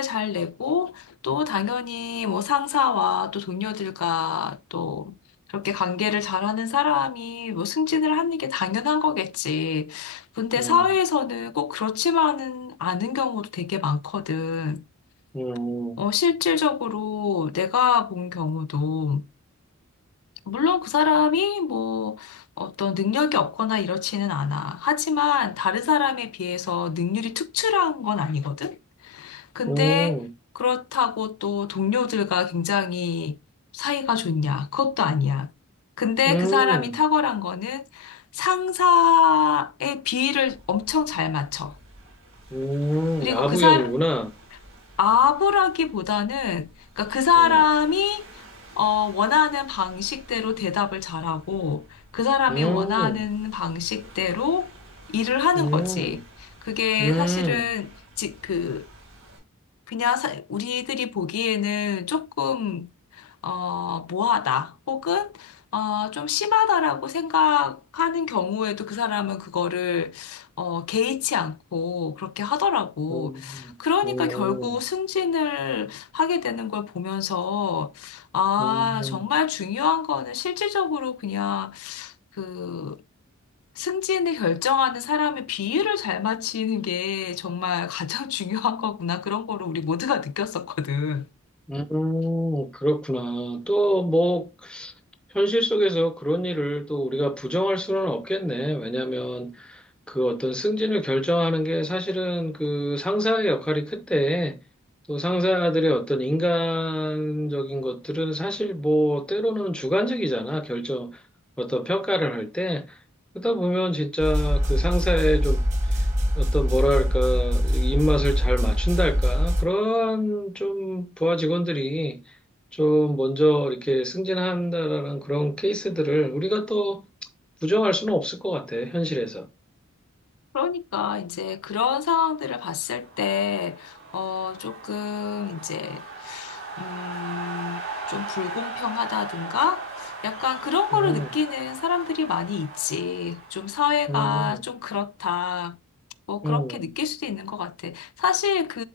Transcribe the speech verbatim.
잘 내고 또 당연히 뭐 상사와 또 동료들과 또 그렇게 관계를 잘하는 사람이 뭐 승진을 하는 게 당연한 거겠지. 근데 음, 사회에서는 꼭 그렇지만은 않은 경우도 되게 많거든. 음, 어, 실질적으로 내가 본 경우도 물론 그 사람이 뭐 어떤 능력이 없거나 이렇지는 않아. 하지만 다른 사람에 비해서 능률이 특출한 건 아니거든. 근데 음, 그렇다고 또 동료들과 굉장히 사이가 좋냐? 그것도 아니야. 근데 그 사람이 음, 탁월한 거는 상사의 비위를 엄청 잘 맞춰. 음, 그리고 그 사, 아부형이구나. 아부라기보다는 그러니까 그 음, 사람이 어, 원하는 방식대로 대답을 잘하고 그 사람이 음, 원하는 방식대로 일을 하는 음, 거지. 그게 음, 사실은 지, 그 그냥 사- 우리들이 보기에는 조금 어, 모하다 혹은 어, 좀 심하다라고 생각하는 경우에도 그 사람은 그거를 어, 개의치 않고 그렇게 하더라고. 음, 그러니까 결국 음, 승진을 하게 되는 걸 보면서 아, 음, 정말 중요한 거는 실질적으로 그냥 그 승진을 결정하는 사람의 비율을 잘 맞히는 게 정말 가장 중요한 거구나. 그런 거를 우리 모두가 느꼈었거든. 음, 그렇구나. 또 뭐, 현실 속에서 그런 일을 또 우리가 부정할 수는 없겠네. 왜냐하면 그 어떤 승진을 결정하는 게 사실은 그 상사의 역할이 클때 또 상사들의 어떤 인간적인 것들은 사실 뭐 때로는 주관적이잖아. 결정, 어떤 평가를 할 때. 그러다 보면 진짜 그 상사의 좀 어떤 뭐랄까 입맛을 잘 맞춘달까 그런 좀 부하 직원들이 좀 먼저 이렇게 승진한다라는 그런 케이스들을 우리가 또 부정할 수는 없을 것 같아 현실에서. 그러니까 이제 그런 상황들을 봤을 때, 어, 조금 이제, 음, 좀 불공평하다든가? 약간 그런 거를 음, 느끼는 사람들이 많이 있지. 좀 사회가 음, 좀 그렇다. 뭐 그렇게 음, 느낄 수도 있는 것 같아. 사실 그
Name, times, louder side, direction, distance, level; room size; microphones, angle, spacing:
voice 1, 0.0-5.2 5.5-14.8 16.0-19.2 20.5-28.8 29.0-30.2 30.5-33.4 33.7-35.5 36.0-41.8 43.2-43.9 45.0-48.4 48.8-54.7 55.1-58.9 59.9-83.0 83.8-91.3 130.5-145.8 146.3-148.8, left 7 dB, 80° left, 0.4 m, -25 dB
voice 2, 15.3-16.0 29.7-30.3 36.3-36.9 42.5-44.3 47.4-47.5 52.5-53.2 55.6-56.2 57.0-57.7 73.1-73.7 74.0-74.8 78.6-79.2 91.7-94.9 95.3-104.6 105.1-111.1 111.6-112.9 113.3-115.6 116.4-122.2 122.7-127.1 127.6-129.5 140.9-141.3 144.1-144.6 146.4-146.9, equal, 5° left, 0.6 m, -25 dB
Waves surf, 40.5-59.4, right 1 dB, 75° right, 4.4 m, -49 dB
sound 1, 114.2-119.6, equal, 35° right, 1.1 m, -23 dB
sound 2, 132.7-144.7, right 3 dB, 60° right, 4.0 m, -37 dB
11.0 x 3.9 x 2.3 m
head